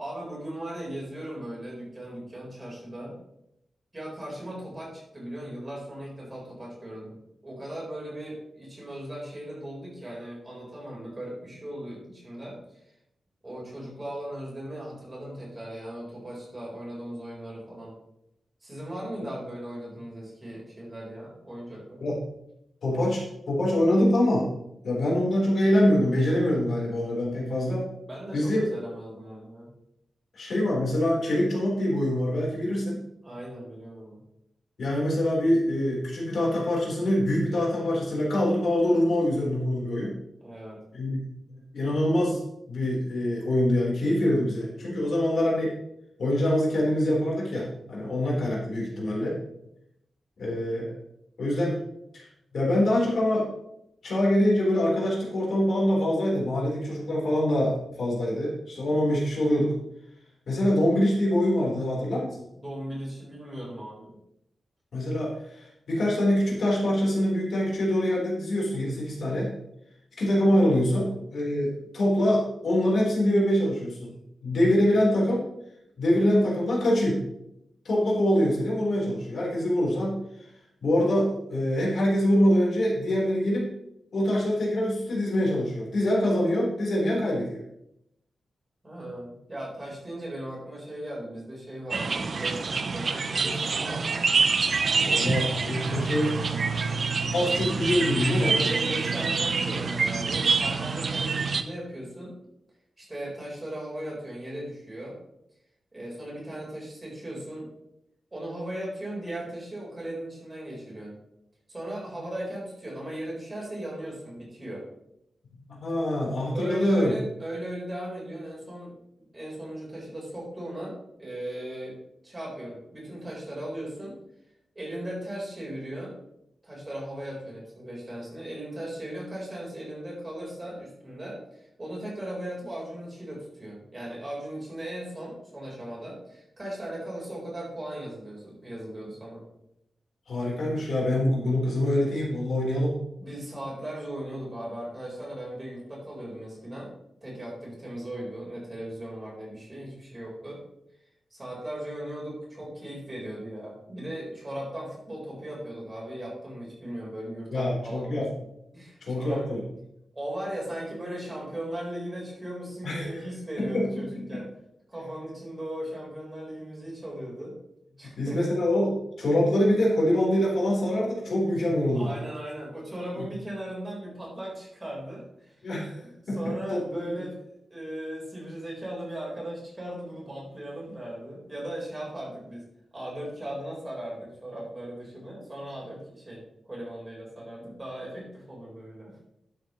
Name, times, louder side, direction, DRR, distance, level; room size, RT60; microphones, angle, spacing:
voice 1, 0.0-3.2 3.9-12.8 13.4-17.9 18.6-22.0 28.0-29.7 33.2-34.2 40.4-40.8 62.5-64.1 70.9-71.2 88.8-94.2 98.4-102.4 103.0-105.2 105.9-107.7 108.3-111.2 111.7-114.8 116.5-119.0 119.3-122.0 122.2-124.2 124.7-126.2 126.6-139.4 143.2-146.9 147.2-150.6 151.3-158.2 158.7-159.4 160.1-164.5 164.9-167.5 168.0-168.4 171.9-175.6 176.0-177.4 177.7-182.6 182.9-189.2, right 1 dB, 20° right, -4 dB, 4.4 m, -38 dB
voice 2, 22.8-24.5 24.8-27.9 28.3-28.7 30.3-33.0 34.8-40.1 40.9-41.3 41.7-42.4 42.7-45.7 46.2-49.4 50.4-50.9 51.4-51.8 52.1-52.2 52.5-53.5 54.0-59.7 60.5-62.4 64.9-69.5 70.2-74.2 74.4-75.4 76.0-77.2 77.8-80.2 80.8-83.7 84.1-87.6 95.0-96.3 97.3-98.5 115.7-117.2 140.3-143.0 157.5-158.3 159.1-159.6 162.8-163.3 163.6-164.0 164.3-164.4 168.0-172.1 173.1-173.2 175.6-176.4 176.7-176.8, left 1 dB, 65° left, -4 dB, 4.3 m, -24 dB
sound 1, 91.9-101.6, right 4 dB, 50° right, 0.7 m, -26 dB
12.0 x 9.4 x 3.2 m, 0.81 s
wide cardioid pair, 150°, 0 cm